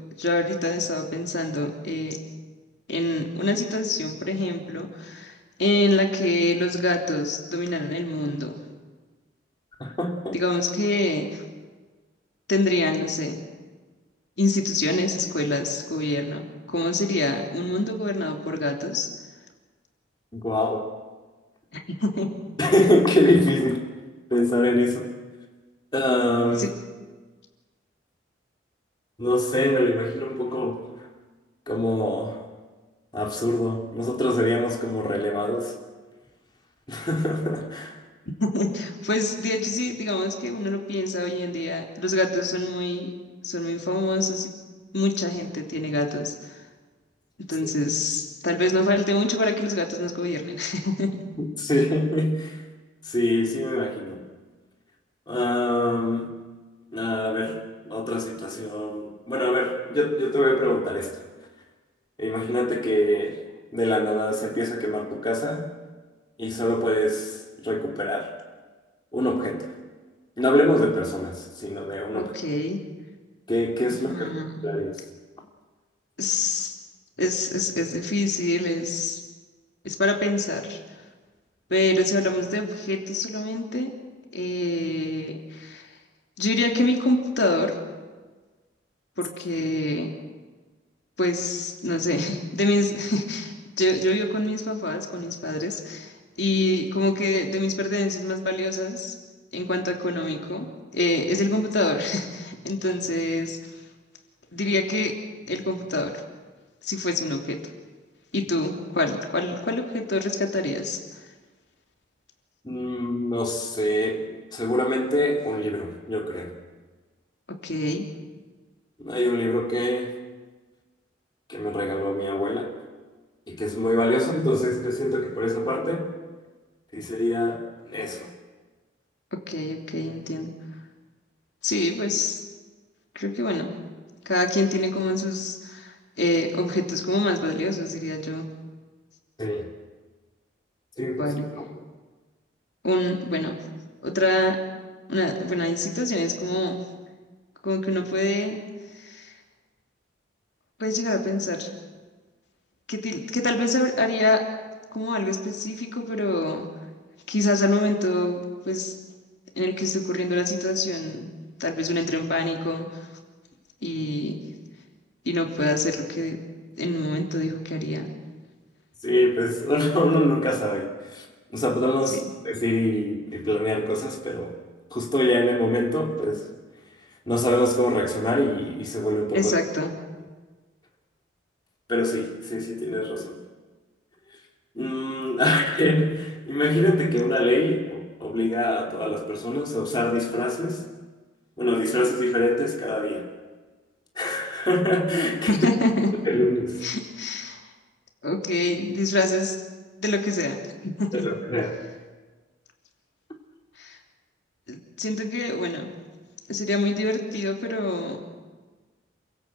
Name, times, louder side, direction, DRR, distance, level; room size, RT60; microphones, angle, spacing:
voice 1, 0.2-2.2 2.9-5.3 5.6-8.6 10.3-11.4 12.5-13.4 14.4-19.1 21.7-22.3 26.6-26.7 38.3-43.1 43.4-44.5 44.9-46.3 47.5-51.2 72.1-72.8 74.0-74.6 76.2-76.7 77.2-79.2 79.8-80.8 81.7-83.9 84.3-85.9 86.4-87.7 89.2-90.1 91.2-96.1 96.4-99.1 99.5-100.7 100.9-103.6 104.5-105.1 105.5-106.2 106.8-107.6 108.3-111.0 117.5-118.1 129.3-130.5 131.6-132.4 133.1-133.7 134.2-138.5 141.2-141.5 142.8-143.6 144.0-144.6 145.1-146.8 147.6-148.6 149.0-149.3 150.8-151.7 152.9-154.4 154.9-156.7 157.3-158.4 158.7-158.9 159.6-161.3 161.6-163.0 163.8-164.4 165.2-166.4 166.8-168.1 172.1-172.3 179.3-179.9 185.4-185.5 195.5-196.1 196.8-197.6 198.2-199.6 200.0-201.3 203.8-204.0 204.7-205.9 206.5-208.2, left 2 dB, 65° left, 2 dB, 3.1 m, -25 dB
voice 2, 9.8-10.4 20.3-20.9 22.6-23.8 24.3-25.1 25.9-26.7 29.2-30.8 31.7-32.4 33.1-35.7 36.9-37.9 51.4-52.6 53.1-54.2 55.3-56.4 56.9-61.2 62.2-63.4 63.7-65.7 66.4-68.3 69.1-69.7 70.4-72.3 73.5-74.3 74.6-75.0 112.6-116.5 119.0-120.1 121.5-122.7 123.5-126.1 126.9-128.3 139.4-139.7 141.0-141.6 169.0-171.2 171.5-174.5 174.9-176.4 177.3-179.5 181.9-183.4 184.7-190.9 191.6-193.3 194.2-195.7 196.2-196.8 201.2-201.8, left 1 dB, 25° left, 1 dB, 2.9 m, -24 dB
28.0 x 16.5 x 7.9 m, 1.3 s
head